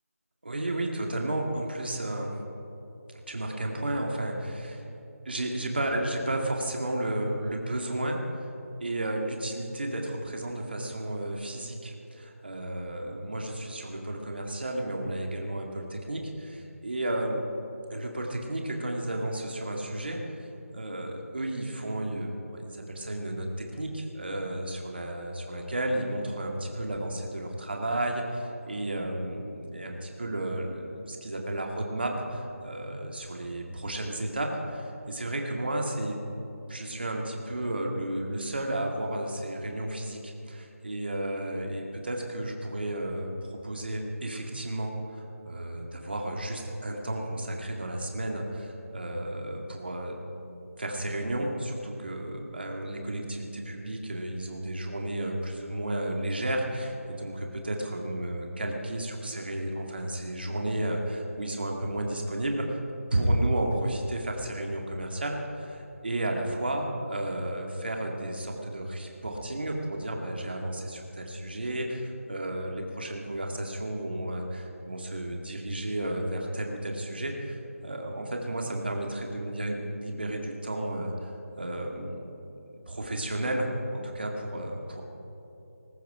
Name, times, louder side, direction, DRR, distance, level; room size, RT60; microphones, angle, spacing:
voice 1, 0.4-2.4 3.3-4.8 5.3-8.5 8.8-17.4 17.9-20.5 20.7-36.2 36.7-50.2 50.8-62.8 63.1-81.3 81.6-82.2 82.9-85.0, right 1 dB, 40° right, 1 dB, 2.0 m, -32 dB
19.0 x 14.0 x 4.9 m, 2.9 s
figure-of-eight pair, 180°, 8 cm